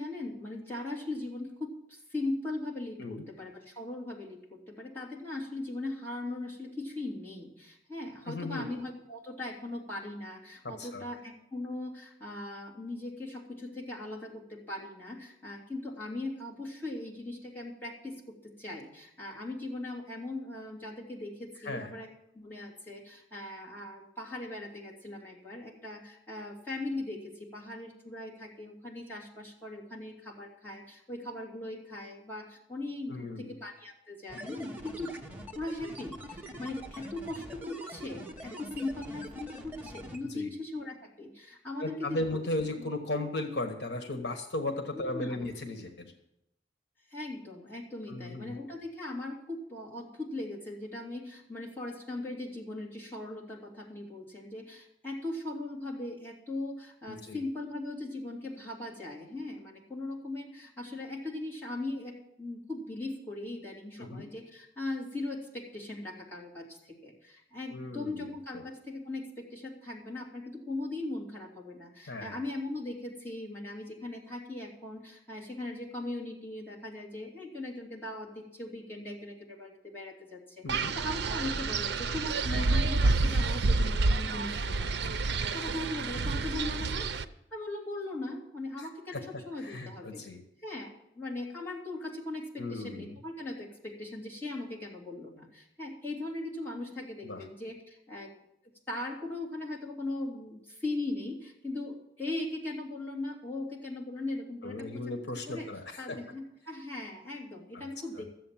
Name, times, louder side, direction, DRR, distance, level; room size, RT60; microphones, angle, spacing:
voice 1, 0.0-22.1 22.3-35.1 35.6-42.2 42.8-42.9 44.9-45.4 47.1-85.0 85.2-87.1 87.5-90.2 90.6-98.3 98.9-105.0 105.5-105.7 106.0-108.3, left 2 dB, 10° left, -6 dB, 2.5 m, -39 dB
voice 2, 8.2-8.7 10.6-11.0 21.6-21.9 33.1-33.5 40.3-40.5 41.8-46.1 48.1-48.6 57.1-57.4 64.0-64.2 67.7-68.2 68.5-68.6 72.1-72.4 80.6-80.9 88.8-89.2 89.6-90.4 92.6-93.1 97.2-97.4 104.6-106.2 107.7-107.8 108.1-108.2, left 2 dB, 70° left, 5 dB, 1.3 m, -36 dB
sound 1, 34.3-40.2, right 1 dB, 10° right, 1.1 m, -44 dB
Wind, 80.7-87.2, right 3 dB, 70° right, 0.5 m, -29 dB
13.5 x 7.8 x 7.3 m, 0.81 s
head